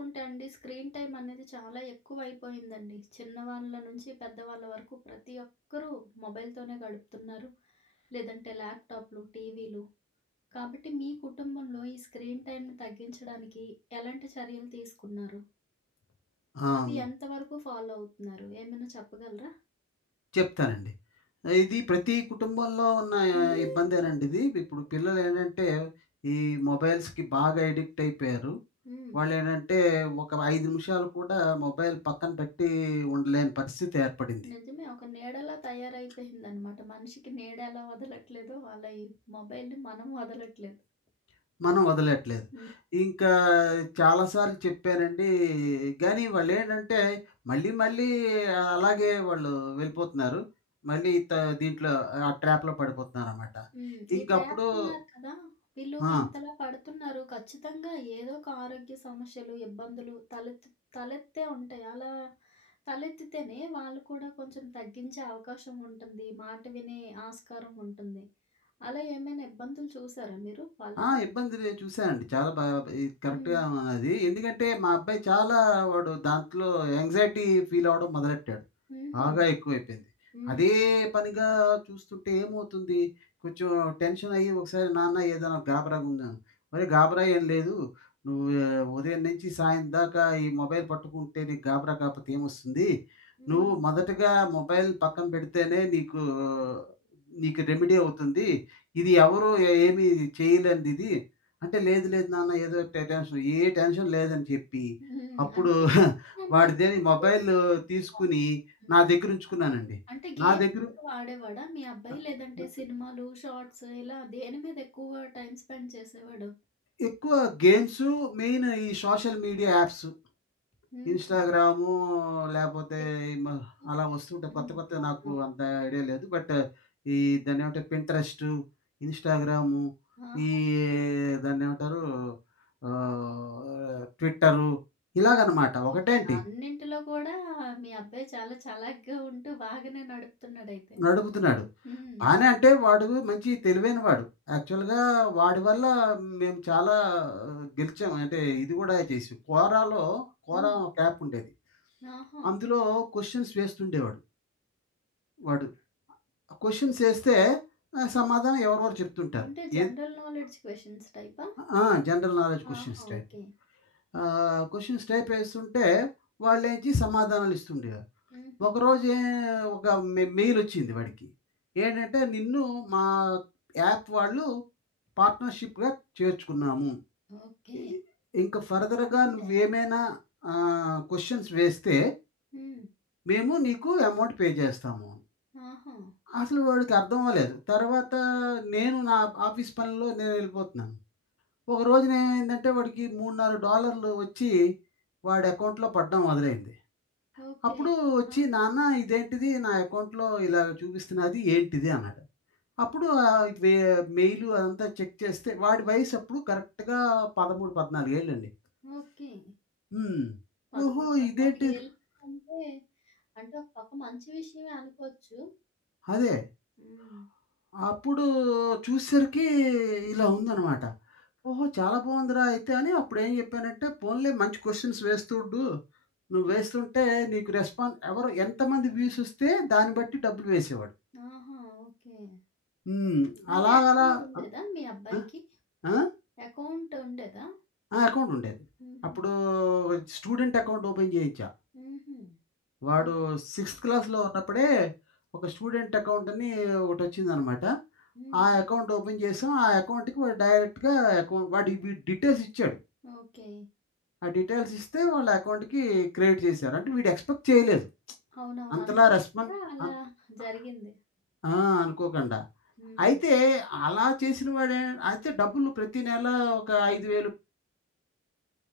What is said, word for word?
ఉంటే అండి screen time అనేది చాలా ఎక్కువైపోయిందండి. చిన్నవాళ్ళ నుంచి పెద్దవాళ్ళ వరకు ప్రతి ఒక్కరూ మొబైల్‌తోనే గడుపుతున్నారు. లేదంటే ల్యాప్‌టాప్‌లు, టీవీలు. కాబట్టి మీ కుటుంబంలో ఈ స్క్రీన్ టైమ్‌ని తగ్గించడానికి ఎలాంటి చర్యలు తీసుకున్నారు? ఆ! అది ఎంతవరకు ఫాలో అవుతున్నారు? ఏమైనా చెప్పగలరా? చెప్తానండి. ఇది ప్రతి కుటుంబంలో ఉన్న ఇబ్బందేనండి ఇది. ఇప్పుడు పిల్లలేంటంటే, ఈ మొబైల్స్‌కి బాగా అడిక్ట్ అయిపోయారు. హ్మ్. వాళ్ళేంటంటే, ఒక ఐదు నిమిషాలు కూడా మొబైల్ పక్కన పెట్టి ఉండలేని పరిస్థితి ఏర్పడింది. నిజమే. ఒక నీడలా తయారైపోయిందనమాట. మనిషికి నీడ ఎలా వదలట్లేదో అలా ఈ మొబైల్‌ని మనం వదలట్లేదు. మనం వదలట్లేదు. హ్మ్. ఇంకా చాలా సార్లు చెప్పానండి. గానీ వాళ్ళేంటంటే, మళ్ళీ మళ్ళీ అలాగే వాళ్ళు వెళ్ళిపోతున్నారు. మళ్ళీ త దీంట్లో ఆ ట్రాప్‌లో పడిపోతున్నారనమాట. హ్మ్. ఈ ఇంకప్పుడు ట్యాప్ అన్నారు కదా! వీళ్ళు ఆ! ఇంతలా పడుతున్నారు. ఖచ్చితంగా ఏదో ఒక ఆరోగ్య సమస్యలు, ఇబ్బందులు తలెత్తు తలెత్తే ఉంటాయి. అలా తలెత్తితేనే వాళ్ళు కూడా కొంచెం తగ్గించే అవకాశం ఉంటుంది. మాట వినే ఆస్కారం ఉంటుంది. అలా ఏమైనా ఇబ్బందులు చూసారా మీరు ఆ! వాళ్ళలో? ఇబ్బంది నేను చూసానండి. చాలా బా ఇది కరెక్ట్‌గా హ్మ్. ఉన్నది. ఎందుకంటే, మా అబ్బాయి చాలా వాడు దాంట్లో యాంగ్జైటీ ఫీల్ అవ్వడం మొదలెట్టాడు. హుహు. బాగా ఎక్కువైపోయింది. హ్మ్. అదే పనిగా చూస్తుంటే ఏమవుతుంది, కొంచెం టెన్షన్ అయ్యి ఒకసారి నాన్న ఏదైనా గాబరాగా ఉన్నాను. "ఒరేయ్! గాబరా ఏం లేదు. నువ్వు ఆహ్, ఉదయం నుంచి సాయం దాకా ఈ మొబైల్ పట్టుకుంటే నీకు గాబరా కాకపోతే ఏమొస్తుంది? నువ్వు హ్మ్. మొదటగా మొబైల్ పక్కన పెడితేనే నీకు నీకు రెమెడీ అవుతుంది. ఇది ఎవరు ఏమి చేయలేనిదిది." అంటే, "లేదు లేదు నాన్న ఏదో టె టెన్షన్." ఏ టెన్షన్ లేదని చెప్పి, హ్మ్. అప్పుడు అంటే అంటే వాడిదేని మొబైల్ తీసుకొని నా దగ్గర ఉంచుకున్నానండి. అంటే నా గేమ్స్ దగ్గర కూడా వాడేవాడా మీ అబ్బాయి? లేదంటే సినిమాలు, షార్ట్స్ ఇలా దేని మీద ఎక్కువగా టైమ్ స్పెండ్ చేసేవాడు? ఎక్కువ గేమ్సు, మెయిన్ ఈ సోషల్ మీడియా యాప్స్. హుహు. ఇన్‌స్టాగ్రాము లేపోతే ఈ మ అలా వస్తుంటాయి. కొత్త హ్మ్. కొత్తవి నాకు అవును. అంత ఐడియా లేదు. బట్ ఈ దాన్నేమంటే పింటరెస్టు, ఇన్‌స్టాగ్రాము, ఈ ఆహా! దాన్నేమంటారు ఆహ్, ట్విట్టరు ఇలాగనమాట. ఓకే. ఒకటేంటి అన్నింటిలో కూడా మీ అబ్బాయి చాలా చలాగ్గా ఉంటూ బాగానే నడుపుతున్నాడయితే. నడుపుతున్నాడు. హ్మ్. బానే అంటే వాడు మంచి తెలివైన వాడు. యాక్చువల్‌గా వాడి వల్ల మేము చాలా గెలిచాం. అంటే ఇది గూడా చేసాం. క్వోరాలో క్వోరా హ్మ్. ఒక యాప్ ఉండేది. ఆహా! అందులో క్వెషన్స్ వేస్తుండేవాడు వాడు. క్వెషన్స్ ఏస్తే ఆహ్, సమాధానం ఎవరెవరు చెప్తుంటారు. అంటే ఏది జనరల్ నాలెడ్జ్ క్వెషన్స్ టైపా? ఆ! జనరల్ నాలెడ్జ్ ఆహా! Questions type. ఓకే. ఆహ్, క్వెషన్స్ టైప్ ఏస్తుంటే వాళ్ళేంచి సమాధానాలు ఇస్తుండేవారు. హుహు. ఒకరోజు ఏ ఒక మె మెయిలొచ్చింది వాడికి. ఏంటంటే, "నిన్ను మా యాప్ వాళ్ళు పార్ట్నర్‌షిప్‌గా చేర్చుకున్నాము. ఓకే. ఇ ఇంక ఫర్దర్‌గా అంటే నువ్వేమైనా ఆహ్, క్వెషన్స్ వేస్తే హ్మ్. మేము నీకు అమౌంట్ పే చేస్తాము." ఆహా! అసలు వాడికి అర్థం అవ్వలేదు. తర్వాత నేను నా ఆఫీస్ పనుల్లో నేనెళ్ళిపోతున్నాను. ఒక రోజున ఏమైందంటే వాడికి మూడు, నాలుగు డాలర్లు వచ్చి వాడి అకౌంట్‌లో పడడం మొదలైంది. ఓకే. అప్పుడు ఆ! వచ్చి, "నాన్న ఇదేంటిది నా అకౌంట్‌లో ఇలాగ చూపిస్తున్నది ఏంటిది?" అన్నాడు. అప్పుడు ఆహ్, వే మెయిలు అదంతా చెక్ చేస్తే వాడి వయసు అప్పుడు కరెక్ట్‌గా పదమూడు, పద్నాలుగు ఏళ్ళండి. ఓకే. హ్మ్. ఓహో! పదమూడు, పద్నాలుగు ఇదేంటిది ఏళ్ళు అంటే, అంటే ఒక పక్క మంచి విషయమే అనుకోవచ్చు. అదే. హ్మ్. అప్పుడు చూసేసరికి ఇలా ఉందనమాట. ఓహో! చాలా బావుందిరా అయితే అని అప్పుడేం చెప్పానంటే, పోన్లే మంచి క్వెషన్స్ వేస్తుండు. నువ్వు వేస్తుంటే నీకు రెస్పాన్ ఎవరు ఎంతమంది వ్యూస్ వస్తే దాన్ని బట్టి డబ్బులు వేసేవాడు. ఆహా! ఓకే. హ్మ్. అంటే అలాగలా అకౌంట్ అల్ ఉండేదా మీ ఆ! అబ్బాయికి? ఆ! అకౌంట్ ఉండేదా? ఆ! అకౌంట్ ఉండేది. హుహు. అప్పుడు స్టూడెంట్ అకౌంట్ ఓపెన్ చేయించా. హుహు. వాడు ఓకే. సిక్స్త్ క్లాస్‌లో ఉన్నప్పుడే ఒక స్టూడెంట్ అకౌంట్ అని ఒకటొచ్చిందనమాట. ఆ హుహు. అకౌంట్ ఓపెన్ చేసాం. ఆ అకౌంట్‌కి వాడు డైరెక్ట్‌గా అకౌంట్ వాడి వి డీటెయిల్స్ ఇచ్చాడు. ఓకే. ఆ డీటెయిల్స్ ఇస్తే వాళ్ళ అకౌంట్‌కి క్రెడిట్ చేశారు. అంటే వీడు ఎక్స్‌పెక్ట్ చేయలేదు. అవునవును. అంతలా రెస్పాన్ అనుకోకుండా అలా అన్ జరిగింది. ఆ! అనుకోకుండా. హ్మ్. అయితే అలా చేసిన వాడే అయితే డబ్బులు ప్రతి నెల ఒక ఐదు వేలు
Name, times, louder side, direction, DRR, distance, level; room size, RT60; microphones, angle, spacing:
voice 1, 0.0-5.4 5.7-7.5 8.1-9.9 10.5-15.4 16.7-19.5 28.8-29.2 34.4-40.8 42.5-42.7 53.7-55.5 55.8-60.5 60.9-68.3 68.8-71.2 73.3-73.6 78.9-79.4 80.3-80.7 93.4-93.8 105.0-105.7 106.4-106.7 107.2-107.3 108.1-108.2 108.8-108.9 110.1-110.6 111.0-116.5 120.9-121.4 123.0-123.1 123.8-123.9 124.5-125.4 130.2-130.5 136.1-141.0 141.8-142.3 150.5-150.8 152.0-152.5 159.4-161.6 162.6-163.5 168.3-168.7 177.3-177.9 179.1-179.6 182.5-182.9 185.5-186.1 197.4-197.9 198.3-198.4 208.8-209.5 210.7-211.9 212.2-212.8 213.3-215.5 216.8-217.3 231.1-232.4 233.5-235.2 236.4-237.6 238.8-239.3 241.7-242.4 242.9-243.1 248.1-248.6 253.0-253.7 258.3-259.1 259.5-261.0 262.8-263.2, left 2 dB, 35° left, 0 dB, 1.3 m, -40 dB
voice 2, 16.6-17.0 20.3-20.9 21.4-25.9 26.2-28.6 29.1-34.4 41.6-42.4 42.9-47.2 47.5-50.4 50.8-53.6 54.1-54.9 56.0-56.3 71.0-78.6 79.1-80.0 80.5-83.1 83.6-86.4 86.7-87.9 88.2-93.0 93.5-96.9 97.3-98.6 98.9-101.2 101.6-104.9 105.6-106.1 106.5-108.6 108.9-110.0 110.4-110.9 117.0-120.1 121.1-124.4 124.7-126.7 127.1-128.6 129.0-129.9 130.3-132.3 132.8-134.8 135.1-136.4 141.0-141.7 142.2-151.4 152.4-154.1 155.4-155.7 156.6-157.6 157.9-159.4 159.7-159.9 161.7-163.2 164.1-166.1 166.4-168.0 168.6-171.1 171.8-173.4 173.7-174.6 175.2-177.0 177.7-178.0 178.3-180.2 180.4-182.1 183.3-185.2 186.3-190.9 191.7-194.7 195.2-196.7 197.8-202.1 202.8-208.5 209.9-210.3 210.7-211.7 216.0-216.5 217.7-220.9 221.4-225.8 226.3-230.9 232.9-234.4 235.1-235.2 235.8-236.1 237.9-238.5 239.2-241.5 242.8-244.9 245.4-247.8 248.3-252.8 254.2-257.9 258.7-259.5 259.8-259.9 261.4-262.4 263.0-267.3, left 4 dB, 90° left, 6 dB, 0.6 m, -26 dB
sound 1, 23.3-24.4, right 2 dB, ahead, 0.4 m, -39 dB
3.2 x 3.1 x 3.5 m, 0.22 s
head